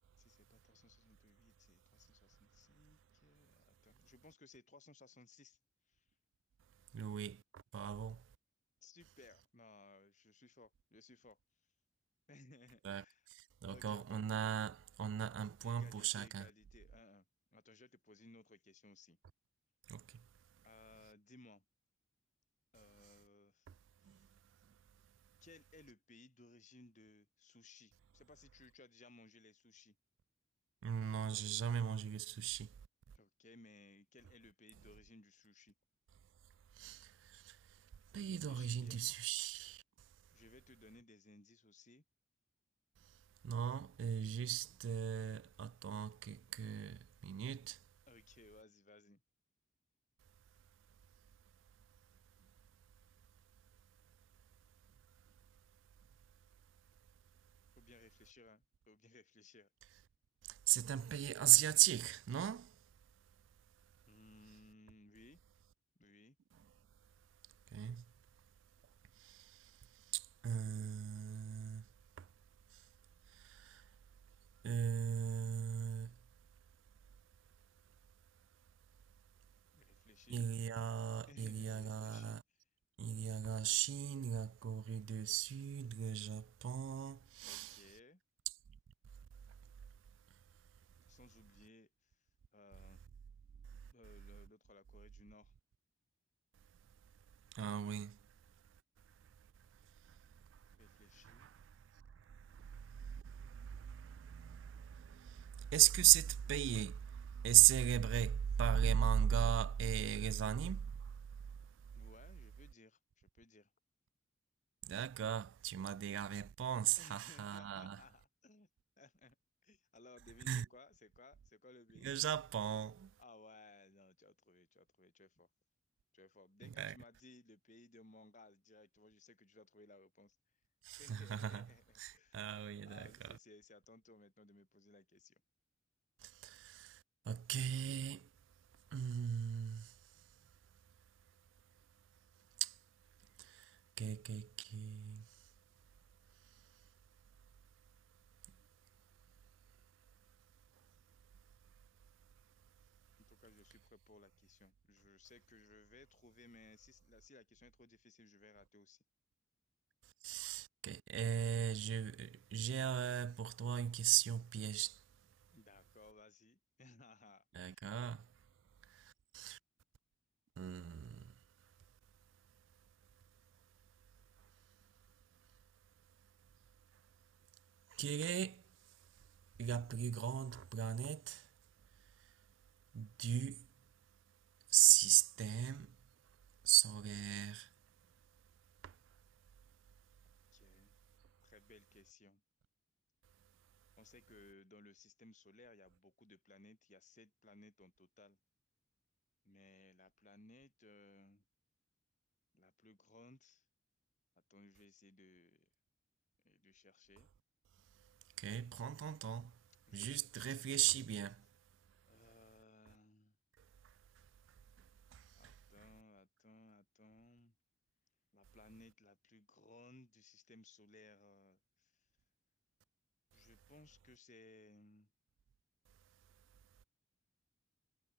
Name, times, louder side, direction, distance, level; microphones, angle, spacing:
voice 1, 0.2-5.6 5.9-6.0 8.8-11.4 12.3-13.2 13.7-14.2 14.5-14.7 15.6-17.2 17.5-19.2 20.6-21.6 22.7-23.7 24.1-24.3 25.4-30.0 33.1-35.7 38.2-39.0 40.3-42.0 48.1-49.2 57.8-59.7 64.0-65.4 65.9-66.4 79.7-80.5 81.3-82.4 87.4-88.2 91.1-92.2 92.5-93.0 93.9-95.5 100.8-101.5 111.9-113.7 117.0-118.7 119.0-119.4 119.6-122.2 123.2-125.5 126.1-130.4 131.0-132.5 132.8-135.4 153.3-159.0 165.5-167.9 190.5-190.9 191.4-192.4 194.0-198.4 199.4-201.4 202.5-203.6 204.5-205.7 206.4-207.3 209.9-210.7 212.1-213.4 215.3-217.5 218.3-221.9 223.3-225.1, left 2 dB, 40° left, 3.5 m, -62 dB
voice 2, 6.9-8.2 12.8-13.0 13.3-16.5 19.9-20.2 24.1-24.2 30.8-32.7 36.8-37.6 38.1-39.8 43.4-47.8 60.5-62.8 67.7-68.1 69.2-71.9 72.2-72.3 72.7-72.8 73.3-73.8 74.6-76.2 80.3-82.4 83.0-87.8 97.5-98.2 100.1-100.2 100.5-100.6 101.2-101.5 102.3-111.1 114.8-118.0 120.4-120.7 122.0-123.1 126.6-127.0 130.8-131.7 132.0-133.4 136.2-138.3 138.9-139.9 142.6-142.8 143.4-145.4 160.2-165.0 167.5-168.3 168.9-169.6 170.6-171.3 177.9-178.6 179.6-181.5 182.9-183.7 184.7-186.0 186.6-187.7 188.8-189.0 208.4-209.5 209.9-211.5 215.1-215.5, right 11 dB, 75° right, 0.3 m, -36 dB
head